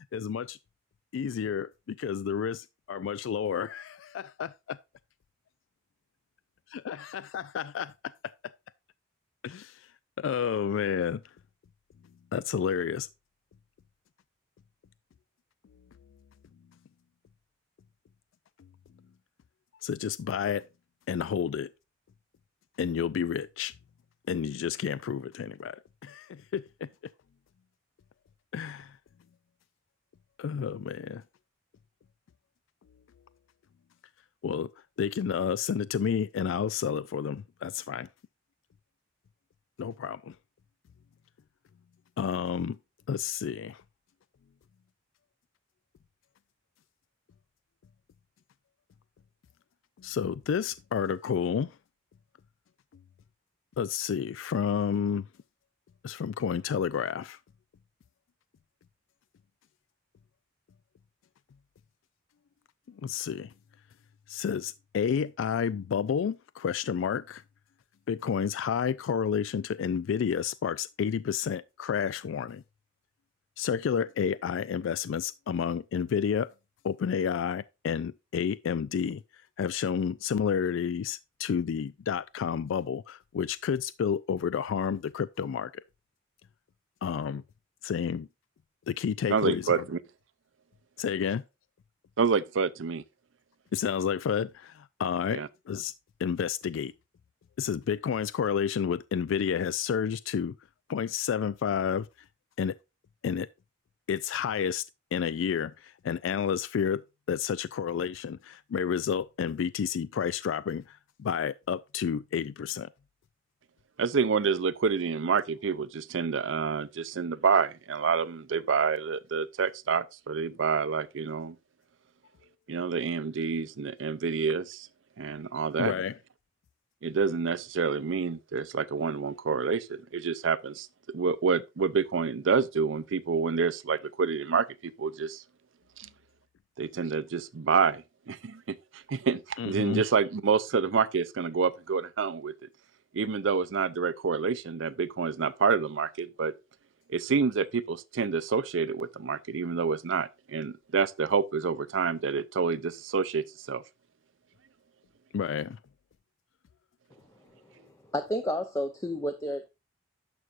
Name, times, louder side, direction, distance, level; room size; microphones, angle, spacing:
voice 1, 0.1-0.6 1.1-4.8 6.7-8.1 9.4-9.9 10.2-11.2 12.3-13.1 19.8-20.6 21.1-21.7 22.8-23.7 24.3-26.9 28.5-29.0 30.4-31.2 34.4-34.7 35.0-38.1 39.8-40.3 42.2-42.8 43.1-43.8 50.0-51.8 53.8-55.3 56.0-57.4 62.9-63.5 64.3-67.4 68.1-72.6 73.6-76.5 76.8-85.8 87.0-87.4 87.8-88.3 88.9-89.8 91.0-91.4 93.7-95.4 95.7-95.9 96.2-96.9 97.6-100.6 100.9-102.1 102.6-102.7 103.2-103.5 104.1-104.8 105.1-107.0 107.3-112.9 125.8-126.2 139.6-140.0 155.3-155.8, left 7 dB, 85° left, 0.3 m, -30 dB
voice 2, 89.3-90.0 92.2-93.0 95.3-95.5 114.0-121.6 122.7-124.9 125.2-125.9 127.0-130.9 131.1-135.4 136.0-136.1 136.8-142.5 143.1-146.5 147.1-153.8, right 5 dB, 80° right, 0.5 m, -28 dB
voice 3, 158.1-159.7, equal, 15° left, 0.6 m, -31 dB
11.0 x 6.2 x 2.5 m
head